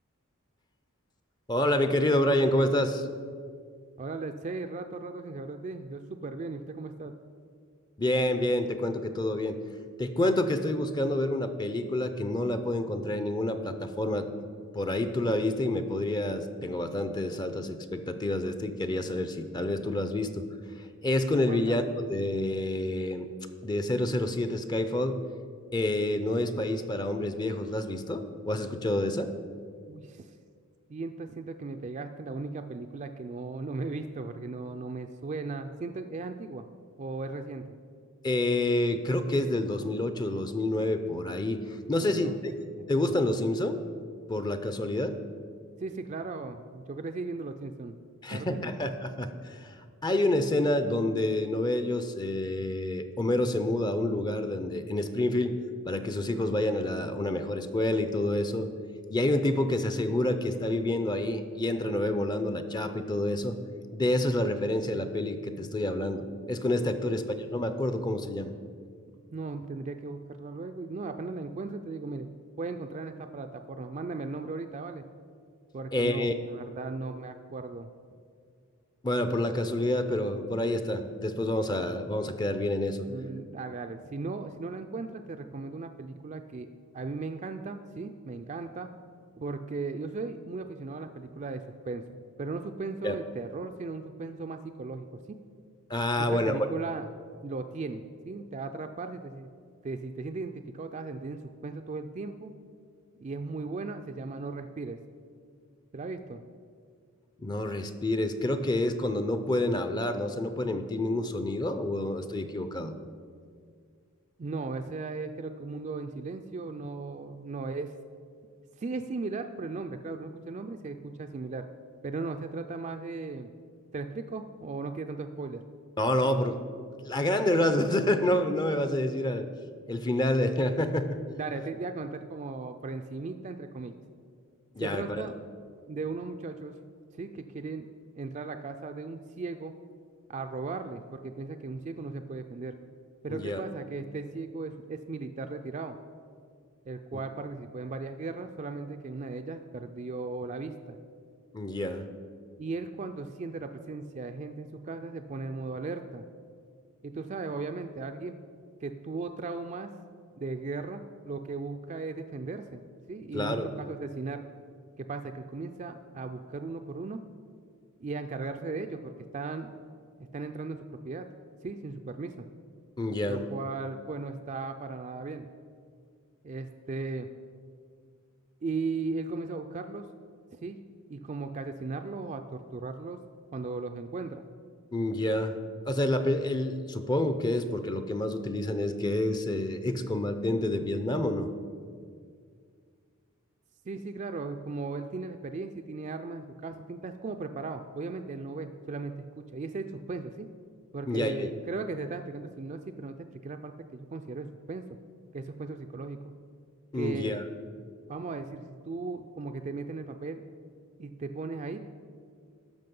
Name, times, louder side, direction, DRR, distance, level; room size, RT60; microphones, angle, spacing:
voice 1, 1.5-3.1 8.0-9.6 10.0-14.3 14.7-20.4 21.0-21.8 22.1-23.3 23.6-25.2 25.7-29.3 38.2-42.5 42.9-43.8 44.3-45.1 48.2-49.7 50.0-55.5 55.8-58.7 59.1-63.6 63.9-68.5 75.9-76.3 79.0-83.1 93.0-93.2 95.9-96.6 107.4-113.0 126.0-126.6 127.0-129.5 129.9-131.2 134.7-135.2 143.3-143.6 151.5-152.1 163.3-163.7 173.0-173.4 184.9-185.6 185.9-191.5 201.1-201.5 206.9-207.4, left 1 dB, 20° left, 9 dB, 0.5 m, -28 dB
voice 2, 4.0-7.1 21.5-21.7 29.9-30.3 30.9-36.7 37.0-37.8 41.9-42.4 42.7-42.9 45.8-48.0 48.3-48.7 67.0-67.1 69.3-75.0 75.7-77.9 83.1-86.7 86.9-88.9 89.4-95.4 96.2-97.0 97.4-99.5 99.8-102.5 103.2-105.0 105.9-106.4 114.4-117.9 118.8-121.6 122.0-123.5 123.9-125.6 131.4-133.9 134.8-135.3 135.9-136.8 137.2-137.9 138.2-139.7 140.3-142.8 143.2-146.0 146.9-151.0 152.6-156.2 157.0-158.4 158.8-159.9 160.4-162.8 163.1-164.4 165.0-167.2 168.0-169.7 170.2-171.3 171.6-172.5 173.3-175.5 176.4-177.3 178.6-180.1 180.6-180.8 181.1-183.2 183.5-184.4 193.9-200.5 200.9-204.8 205.3-206.2 206.9-207.4 208.1-210.4 211.0-211.8, right 3 dB, 35° right, 6 dB, 0.4 m, -37 dB
13.5 x 6.0 x 5.4 m, 2.1 s
head